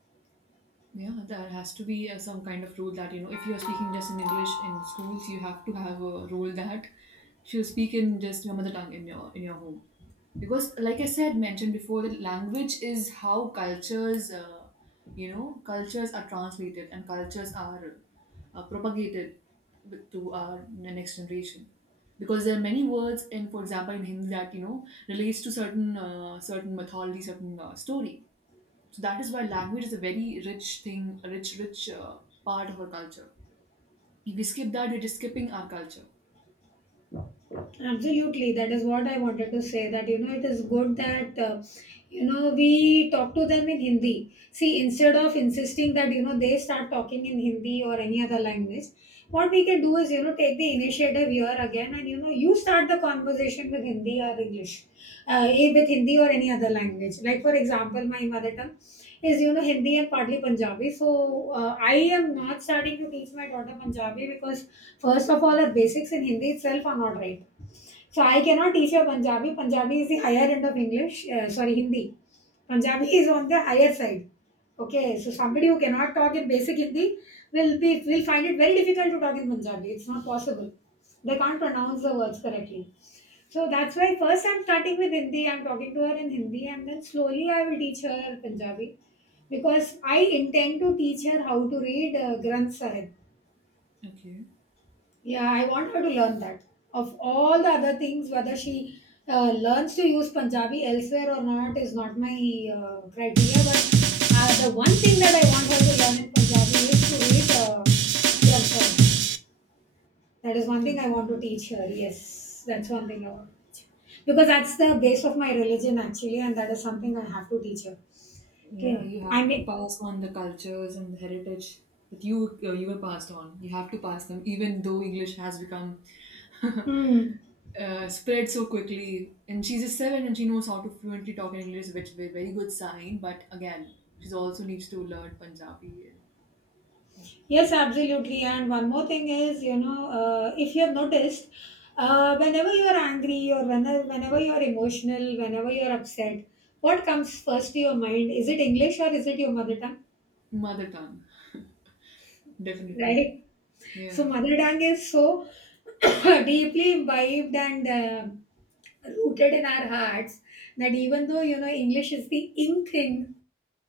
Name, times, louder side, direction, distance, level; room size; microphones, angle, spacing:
voice 1, 0.9-9.8 10.4-14.7 15.2-17.9 18.5-19.3 19.8-21.7 22.2-28.2 28.9-32.2 32.5-33.3 34.3-36.1 75.3-75.6 94.0-94.5 110.9-111.3 112.7-113.1 116.9-117.1 118.6-121.8 122.1-127.1 127.7-133.9 134.2-136.2 137.2-137.3 150.5-151.7 152.0-152.2 152.6-153.2 153.9-154.3, right 1 dB, 30° right, 0.6 m, -33 dB
sound 1, 3.3-5.8, left 4 dB, 60° left, 0.5 m, -35 dB
voice 2, 37.1-48.9 49.1-58.7 59.0-67.4 67.8-72.1 72.7-74.2 74.8-80.7 81.2-82.8 83.5-88.9 89.5-93.1 95.2-96.6 96.9-99.0 99.3-107.9 108.4-109.0 110.4-113.5 114.1-117.9 118.8-119.6 126.9-127.3 137.2-146.4 146.8-149.9 152.9-153.3 153.8-155.7 156.0-158.4 159.0-163.3, right 1 dB, 35° left, 1.1 m, -24 dB
Custom dnb loop, 103.4-109.4, right 6 dB, 80° right, 0.3 m, -20 dB
4.0 x 2.2 x 2.6 m
head